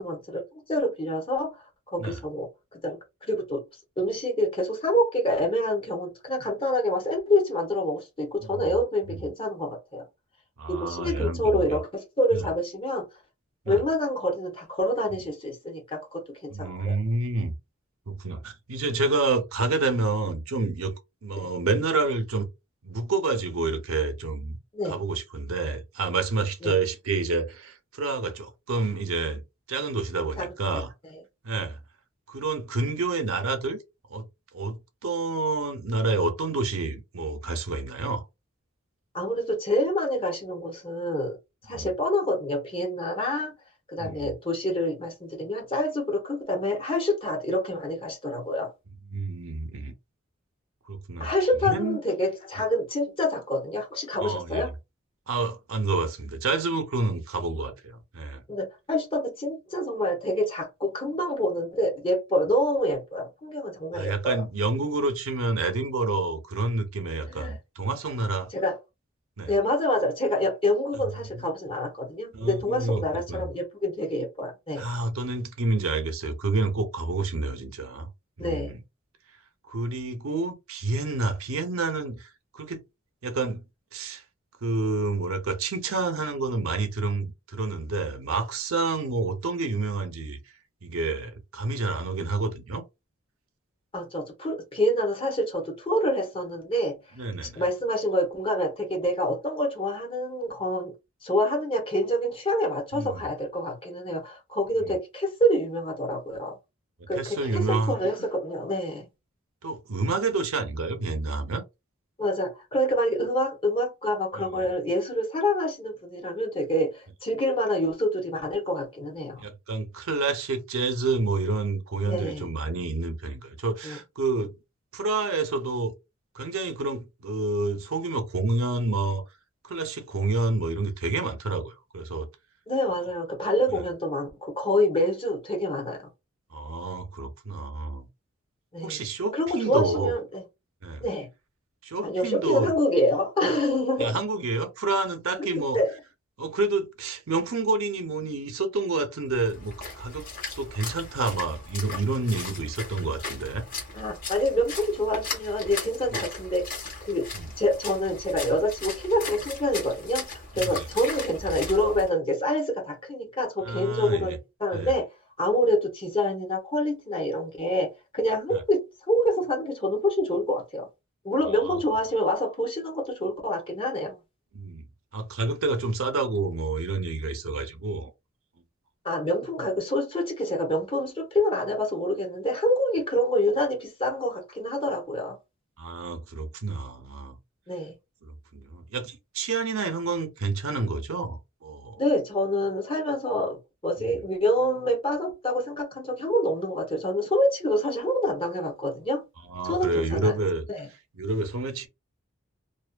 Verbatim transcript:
것들을 통째로 빌려서 네. 거기서 뭐 그다음 그리고 또 음식을 계속 사 먹기가 애매한 경우는 그냥 간단하게 막 샌드위치 만들어 먹을 수도 있고 저는 에어비앤비 괜찮은 것 같아요. 그리고 아, 시내 근처로 에어비앤비. 이렇게 숙소를 네. 잡으시면 네. 웬만한 거리는 다 걸어 다니실 수 있으니까 그것도 괜찮고요. 음, 그렇구나. 이제 제가 가게 되면 좀 여, 뭐, 몇 나라를 좀 묶어가지고 이렇게 좀 네, 가보고 싶은데, 아, 네, 말씀하셨다시피 이제 프라하가 조금 이제 작은 도시다 보니까, 작으니까. 네. 예, 그런 근교의 나라들, 어, 어떤 나라에 어떤 도시 뭐 갈 수가 있나요? 아무래도 제일 많이 가시는 곳은 음, 사실 뻔하거든요. 비엔나랑 음, 그다음에 도시를 말씀드리면 짤즈부르크 그다음에 할슈타트 이렇게 많이 가시더라고요. 음, 음, 그렇구나. 할슈타트는 비엔, 되게 작은 진짜 작거든요. 혹시 어, 예. 가보셨어요? 아, 안 가봤습니다. 짤즈부크로는 가본 것 같아요. 예. 근데 할슈타트 진짜 정말 되게 작고 금방 보는데 예뻐요. 너무 예뻐요. 풍경은 정말 아, 약간 예뻐요. 영국으로 치면 에딘버러 그런 느낌의 약간 동화 속 나라. 제가 네. 네, 맞아, 맞아. 제가 여, 영국은 사실 음, 가보진 않았거든요. 근데 동화 속 어, 그렇구나. 나라처럼 예쁘긴 되게 예뻐요. 네, 아, 어떤 느낌인지 알겠어요. 거기는 꼭 가보고 싶네요, 진짜. 네. 음. 그리고 비엔나. 비엔나는 그렇게 약간 그 뭐랄까 칭찬하는 거는 많이 들은 들었는데 막상 뭐 어떤 게 유명한지 이게 감이 잘 안 오긴 하거든요. 아, 저, 저 프로- 비엔나는 사실 저도 투어를 했었는데 지- 네네네. 말씀하신 거에 공감해. 되게 내가 어떤 걸 좋아하는 건 좋아하느냐 개인적인 취향에 맞춰서 음, 가야 될 것 같기는 해요. 거기는 음. 되게 캐슬이 유명하더라고요. 그 되게 캐슬 캐슬 유명. 투어를 했었거든요. 네. 또 음악의 도시 아닌가요? 비엔나 하면? 맞아. 그러니까 만약에 음악, 음악과 막 그런 어, 걸 예술을 사랑하시는 분이라면 되게 즐길 만한 요소들이 많을 것 같기는 해요. 약간 클래식, 재즈 뭐 이런 공연들이 좀 네. 많이 있는 편인가요? 저 네. 그 프라하에서도 굉장히 그런 그 소규모 공연 뭐 클래식 공연 뭐 이런 게 되게 많더라고요. 그래서 네, 맞아요. 그 발레 네. 공연도 많고 거의 매주 되게 많아요. 아, 그렇구나. 혹시 네. 그런 거 쇼핑도 좋아하시면 네. 네. 네. 아니요, 쇼핑은 쇼핑도 한국이에요. 야, 한국이에요? 프라하는 딱히 뭐 네. 어, 그래도 명품거리니 뭐니 있었던 것 같은데, 뭐, 가- 가격도 괜찮다, 막, 이런, 이런 얘기도 있었던 것 같은데. 아, 만약에 명품 좋아하시면 예, 괜찮을 것 네. 같은데 그 음, 제, 저는 제가 여자치고 키가 좀 큰 편이거든요. 그래서 네. 저는 괜찮아요. 유럽에는 이제 사이즈가 다 크니까 저 아, 개인적으로는 예. 예. 괜찮은데 아무래도 디자인이나 퀄리티나 이런 게 그냥 네. 한국에, 한국에서 사는 게 저는 훨씬 좋을 것 같아요. 물론 명품 아, 좋아하시면 와서 보시는 것도 좋을 것 같긴 하네요. 음. 아, 가격대가 좀 싸다고, 뭐, 이런 얘기가 있어가지고. 아, 명품 가격, 솔- 솔직히 제가 명품 쇼핑을 안 해봐서 모르겠는데 한국이 그런 거 유난히 비싼 것 같긴 하더라고요. 아, 그렇구나. 아, 네. 그렇군요. 약 치안이나 이런 건 괜찮은 거죠? 어, 네, 저는 살면서 뭐지 음, 위험에 빠졌다고 생각한 적이 한 번도 없는 것 같아요. 저는 소매치기도 사실 한 번도 안 당해봤거든요. 아, 저는 그래요. 괜찮아요. 유럽의, 네, 유럽의 소매치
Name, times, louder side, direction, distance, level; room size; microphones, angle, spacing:
voice 1, 0.0-1.6 1.9-2.5 2.8-3.6 4.0-10.1 10.7-13.1 13.7-16.9 21.4-21.5 24.7-25.0 26.6-26.7 30.4-30.8 31.1-31.2 39.1-41.4 41.6-43.5 43.9-48.7 51.2-54.7 58.5-64.4 67.3-67.6 68.5-68.8 69.5-74.9 78.4-78.7 93.9-97.0 97.4-100.9 101.2-106.6 107.1-109.1 112.2-119.4 122.0-122.5 123.8-124.0 132.7-136.1 138.7-139.0 139.3-140.4 141.0-141.3 142.0-144.2 145.5-145.9 153.9-157.3 157.6-165.1 165.4-170.9 171.2-174.2 179.0-185.4 187.7-187.9 192.0-199.2 199.6-200.3 200.8-200.9, equal, 25° left, 0.8 m, -27 dB
voice 2, 8.4-8.8 9.0-9.2 10.6-11.8 12.3-12.5 13.7-13.8 16.5-17.5 18.1-20.9 21.2-22.4 22.8-24.6 24.8-29.4 29.7-30.9 31.4-31.8 32.3-33.8 34.1-34.3 34.5-38.2 41.7-41.9 44.0-44.3 49.1-49.9 50.9-51.3 51.6-52.0 54.2-54.7 55.3-58.4 63.9-68.5 69.4-69.5 71.4-71.5 72.3-73.5 74.8-78.1 78.4-78.8 79.7-82.3 82.5-82.8 83.2-83.6 83.9-84.2 84.6-90.4 90.8-92.8 97.2-97.6 102.9-103.2 104.8-104.9 107.2-108.1 109.6-111.6 114.4-114.6 119.4-124.5 124.9-125.9 126.3-129.2 129.6-132.3 133.7-133.8 136.5-138.1 138.8-140.1 140.8-141.0 141.8-142.7 144.0-145.8 146.4-150.3 150.6-153.6 156.1-156.2 157.3-157.5 160.6-160.9 163.6-164.4 164.7-164.9 168.5-168.6 171.6-171.8 174.5-174.9 175.1-178.1 185.8-187.4 188.2-192.0 194.1-194.2 199.5-200.7 201.1-201.9, right 3 dB, 85° right, 0.6 m, -28 dB
Splash splatter, 149.3-162.1, left 3 dB, 40° left, 1.1 m, -37 dB
2.6 x 2.3 x 2.3 m
head